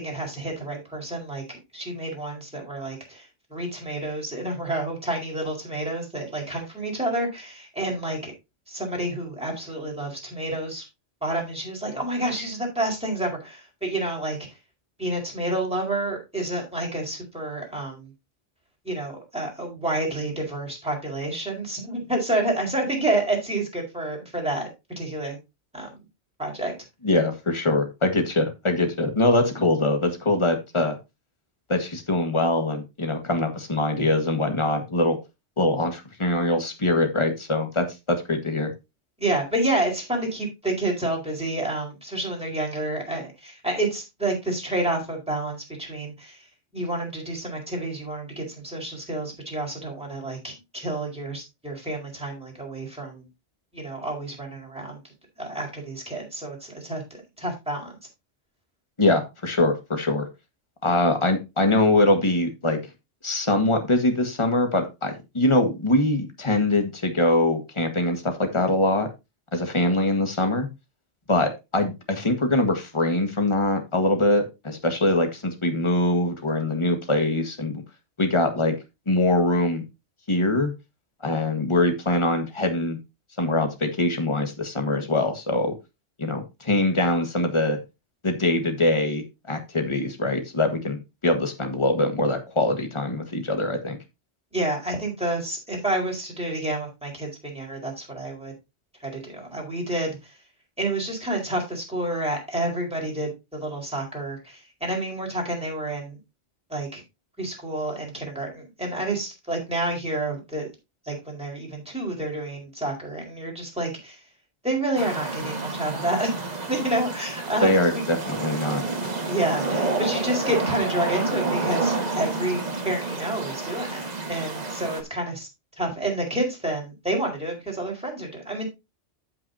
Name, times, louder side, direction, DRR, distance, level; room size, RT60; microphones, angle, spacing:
voice 1, 0.0-8.3 8.7-10.9 11.2-14.4 15.0-18.1 18.8-24.7 25.0-25.4 25.7-25.9 26.4-26.7 39.2-46.5 46.7-53.3 53.7-55.0 55.4-57.0 57.4-57.9 94.5-98.5 99.0-100.3 100.8-106.2 106.7-107.0 107.4-110.7 111.1-114.2 114.6-118.0 119.2-125.5 125.8-128.7, right 1 dB, 5° right, -1 dB, 4.4 m, -29 dB
voice 2, 27.0-31.0 31.7-35.2 35.6-38.7 59.0-60.3 60.8-62.8 63.2-69.1 69.5-70.7 71.3-77.8 78.2-78.7 79.1-79.8 80.3-80.7 81.2-83.0 83.4-85.7 86.2-87.8 88.2-94.0 117.6-118.8, left 2 dB, 25° left, 5 dB, 1.7 m, -23 dB
sound 1, 115.0-125.0, right 3 dB, 35° right, 1.4 m, -29 dB
14.0 x 6.0 x 2.7 m, 0.24 s
omnidirectional pair, 1.2 m